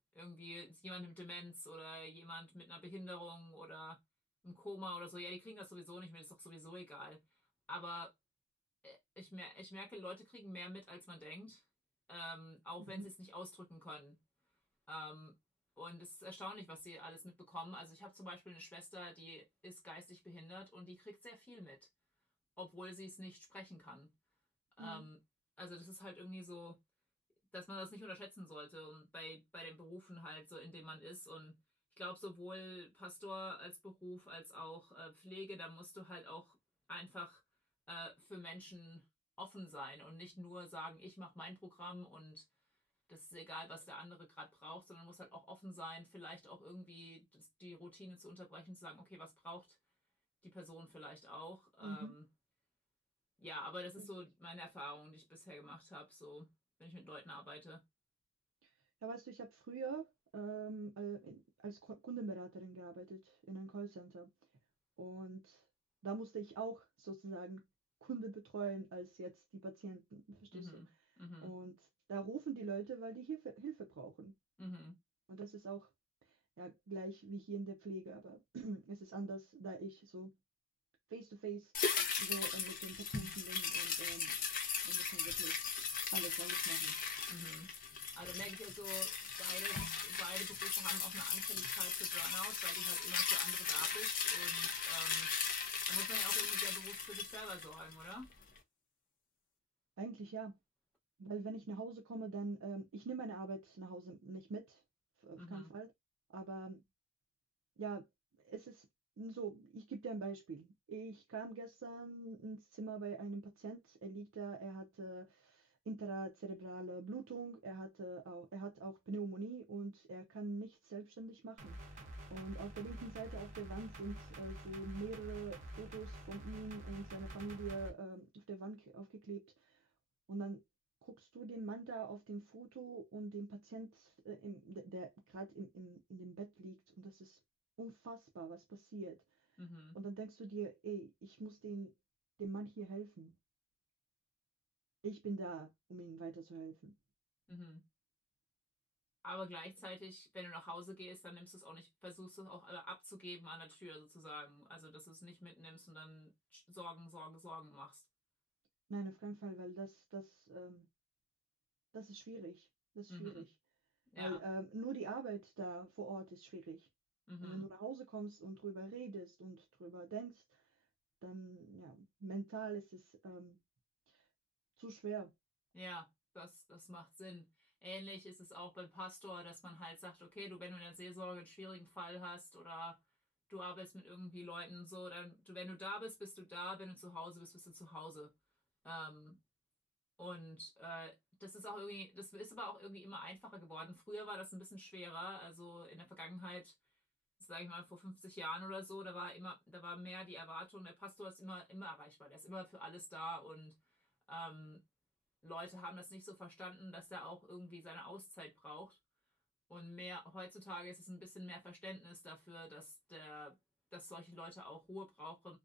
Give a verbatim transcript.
irgendwie jemand mit Demenz oder jemand mit einer Behinderung oder im Koma oder so, ja, die kriegen das sowieso nicht mit, ist doch sowieso egal. Aber äh, ich, mer ich merke, Leute kriegen mehr mit, als man denkt, ähm, auch wenn sie es nicht ausdrücken können. Ähm, und es ist erstaunlich, was sie alles mitbekommen. Also ich habe zum Beispiel eine Schwester, die ist geistig behindert und die kriegt sehr viel mit, obwohl sie es nicht sprechen kann. Mhm. Ähm, also das ist halt irgendwie so, dass man das nicht unterschätzen sollte und bei, bei den Berufen halt, so in denen man ist. Und ich glaube, sowohl Pastor als Beruf als auch äh, Pflege, da musst du halt auch einfach äh, für Menschen offen sein und nicht nur sagen, ich mache mein Programm und das ist egal, was der andere gerade braucht, sondern muss halt auch offen sein, vielleicht auch irgendwie das, die Routine zu unterbrechen, zu sagen, okay, was braucht die Person vielleicht auch. Mhm. Ähm, ja, aber das ist so meine Erfahrung, die ich bisher gemacht habe, so wenn ich mit Leuten arbeite. Ja, weißt du, ich habe früher ähm, als Kundenberaterin gearbeitet in einem Callcenter und da musste ich auch sozusagen Kunden betreuen als jetzt die Patienten, verstehst mhm. du? Mhm. Und da rufen die Leute, weil die Hilfe, Hilfe brauchen. Mhm. Und das ist auch ja, gleich wie hier in der Pflege, aber es ist anders, da ich so face-to-face so äh, mit den Patienten bin und ähm, wir müssen wirklich alles, alles machen. Mhm. Also merke ich also, beide, beide Berufe haben auch eine Anfälligkeit für Burnout, weil du halt immer für andere da bist und ähm, da muss man ja auch irgendwie sehr bewusst für sich selber sorgen, oder? Eigentlich ja. Weil wenn ich nach Hause komme, dann, ähm, ich nehme meine Arbeit nach Hause nicht mit, auf mhm. keinen Fall. Aber ja, es ist so, ich gebe dir ein Beispiel. Ich kam gestern ins Zimmer bei einem Patient, er liegt da, er hatte intrazerebrale Blutung, er, hatte auch, er hat auch Pneumonie und er kann nichts selbstständig machen. Und auf der linken Seite auf der Wand sind äh, so mehrere Fotos von ihm und seiner Familie äh, auf der Wand aufgeklebt. Und dann guckst du den Mann da auf dem Foto und den Patient, äh, im, der, der gerade im, im, in dem Bett liegt. Und das ist unfassbar, was passiert. Mhm. Und dann denkst du dir, ey, ich muss den, dem Mann hier helfen. Ich bin da, um ihm weiterzuhelfen. Mhm. Aber gleichzeitig, wenn du nach Hause gehst, dann nimmst du es auch nicht, versuchst du es auch abzugeben an der Tür sozusagen. Also, dass du es nicht mitnimmst und dann Sorgen, Sorgen, Sorgen machst. Nein, auf keinen Fall, weil das, das, ähm, das ist schwierig. Das ist schwierig. Mhm. Ja. Weil ähm, nur die Arbeit da vor Ort ist schwierig. Mhm. Und wenn du nach Hause kommst und drüber redest und drüber denkst, dann, ja, mental ist es ähm, zu schwer. Ja, das, das macht Sinn. Ähnlich ist es auch beim Pastor, dass man halt sagt, okay, du, wenn du in der Seelsorge einen schwierigen Fall hast oder du arbeitest mit irgendwie Leuten so, dann, du, wenn du da bist, bist du da, wenn du zu Hause bist, bist du zu Hause. Ähm, und äh, das ist auch irgendwie, das ist aber auch irgendwie immer einfacher geworden. Früher war das ein bisschen schwerer, also in der Vergangenheit, sage ich mal, vor fünfzig Jahren oder so, da war immer, da war mehr die Erwartung, der Pastor ist immer, immer erreichbar, der ist immer für alles da und ähm, Leute haben das nicht so verstanden, dass der auch irgendwie seine Auszeit braucht. Und mehr heutzutage ist es ein bisschen mehr Verständnis dafür, dass der, dass solche Leute auch Ruhe brauchen,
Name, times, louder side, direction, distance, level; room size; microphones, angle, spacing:
voice 1, 0.1-4.0 4.4-7.2 7.7-8.1 8.8-11.6 12.1-14.2 14.9-15.4 15.8-21.8 22.6-24.1 24.8-25.2 25.6-26.8 27.5-31.6 32.0-36.6 36.9-37.4 37.9-39.1 39.4-42.4 43.1-49.7 50.4-52.3 53.4-56.5 56.8-57.9 70.5-70.9 71.2-71.5 74.6-74.9 87.3-87.7 88.2-95.4 95.9-98.3 105.4-105.7 139.6-140.0 147.5-147.8 149.2-158.0 163.1-163.5 164.1-164.4 167.3-167.7 175.7-183.0 183.5-188.3 188.8-189.4 190.2-196.7 197.5-203.8 204.3-204.8 205.4-209.0 209.7-213.6 213.9-215.6, left 1 dB, 10° left, 0.8 m, -49 dB
voice 2, 51.8-52.1 54.0-54.1 59.0-64.3 65.0-65.6 66.0-67.6 68.0-70.8 71.4-71.7 72.1-74.3 75.3-75.9 76.6-80.3 81.1-81.7 82.2-84.4 84.8-85.6 86.1-87.0 100.0-100.6 101.2-104.8 105.2-105.9 106.3-106.8 107.8-108.1 108.4-108.9 109.2-129.8 130.3-130.6 131.0-137.4 137.8-139.2 139.9-141.9 142.4-143.3 145.0-146.9 158.9-160.9 161.9-162.7 163.0-163.4 164.2-166.9 167.4-170.4 171.2-173.6 174.8-175.3, right 3 dB, 75° right, 0.4 m, -45 dB
sound 1, 81.7-98.2 98.6-98.7, left 6 dB, 40° left, 0.4 m, -38 dB
sound 2, 121.6-127.9, right 1 dB, 40° right, 0.7 m, -49 dB
2.4 x 2.1 x 2.5 m
head